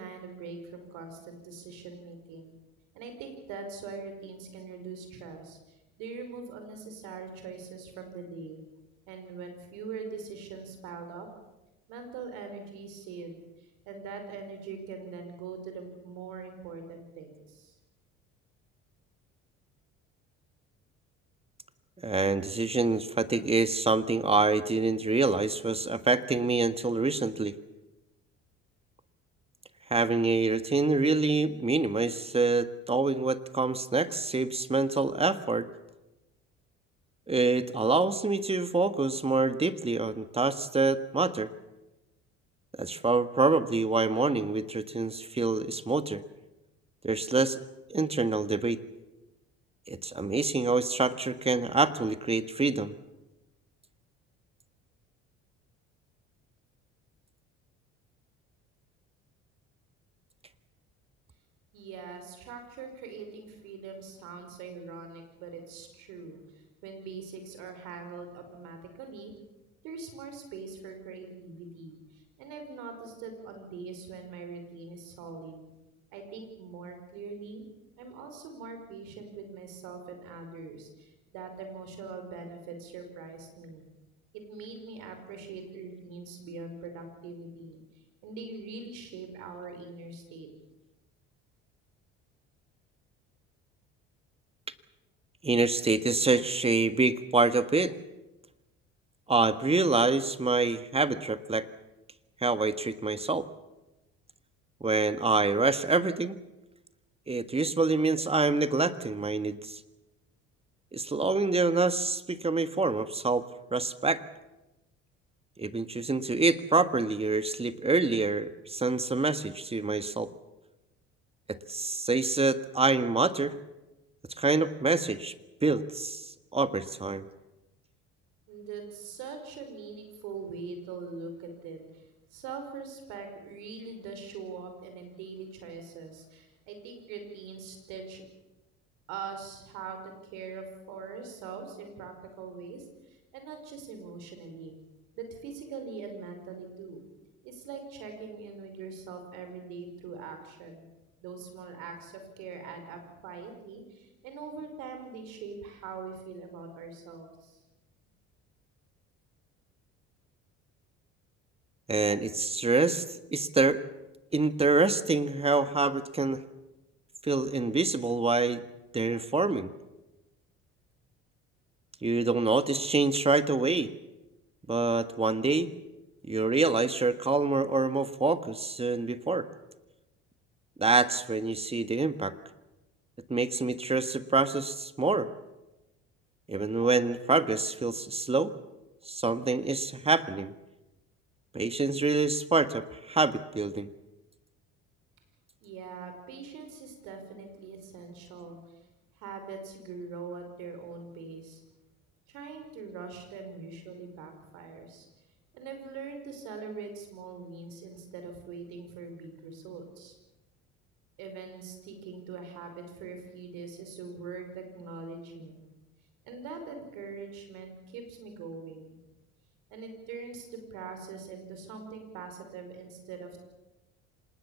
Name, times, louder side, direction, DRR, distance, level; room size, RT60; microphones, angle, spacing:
voice 1, 0.0-2.5 2.9-8.6 9.1-11.3 11.9-17.8 61.7-69.3 69.8-75.6 76.1-77.6 78.0-83.8 84.3-87.8 88.2-90.5 128.5-138.2 139.1-144.7 145.2-147.0 147.4-150.9 151.2-157.6 195.6-198.8 199.1-201.6 202.3-205.1 205.5-210.2 211.2-215.6 216.2-219.0 219.7-223.4, right 5 dB, 80° right, 6 dB, 5.4 m, -43 dB
voice 2, 22.0-27.6 29.9-35.7 37.3-41.5 42.8-46.2 47.0-47.6 47.9-48.8 49.9-52.9 95.4-97.9 99.3-101.7 102.4-103.5 104.8-106.4 107.3-109.8 110.9-113.4 113.7-114.2 115.6-120.3 121.5-123.6 124.4-125.3 125.6-127.2 161.9-163.0 163.3-163.8 164.3-166.4 167.2-168.6 168.9-169.7 172.0-173.9 174.7-175.7 176.3-179.5 180.8-182.3 183.3-185.3 186.5-188.5 189.1-190.5 191.5-193.9, right 3 dB, 20° right, 11 dB, 1.7 m, -26 dB
26.5 x 19.5 x 7.3 m, 1.0 s
hypercardioid pair, 70°, 31 cm